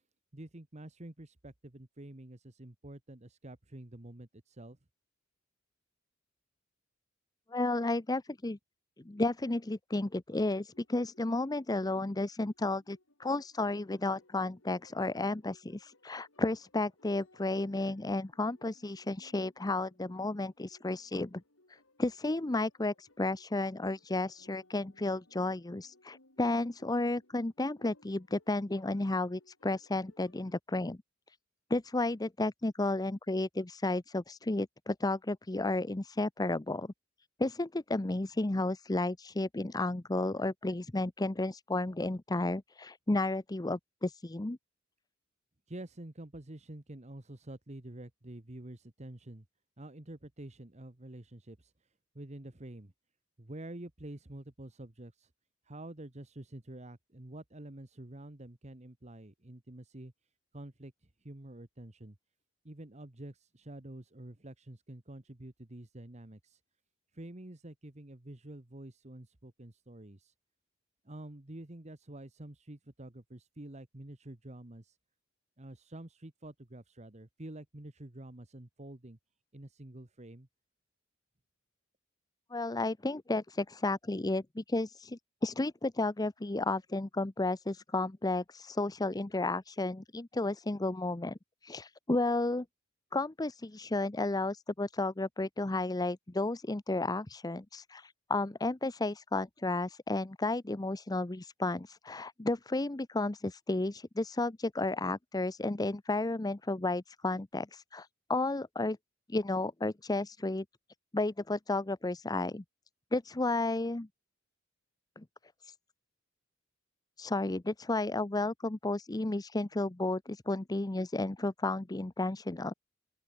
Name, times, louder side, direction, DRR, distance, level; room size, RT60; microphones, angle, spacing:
voice 1, 0.3-4.8 45.7-49.4 49.8-51.7 52.1-52.9 53.4-55.3 55.6-60.1 60.5-60.9 61.2-62.2 62.6-66.6 67.1-70.3 71.0-75.0 75.6-79.2 79.5-80.5, right 1 dB, 35° right, 1.5 m, -48 dB
voice 2, 7.5-8.6 9.0-21.4 22.0-31.0 31.3-31.4 31.7-36.9 37.4-44.6 82.5-92.6 93.1-109.0 109.3-110.6 111.1-112.6 113.1-114.1 115.2-115.3 115.6-115.7 117.2-122.7, left 2 dB, 20° left, 0.7 m, -33 dB
sound 1, 10.7-30.6, left 2 dB, 85° left, 7.1 m, -66 dB
open air
head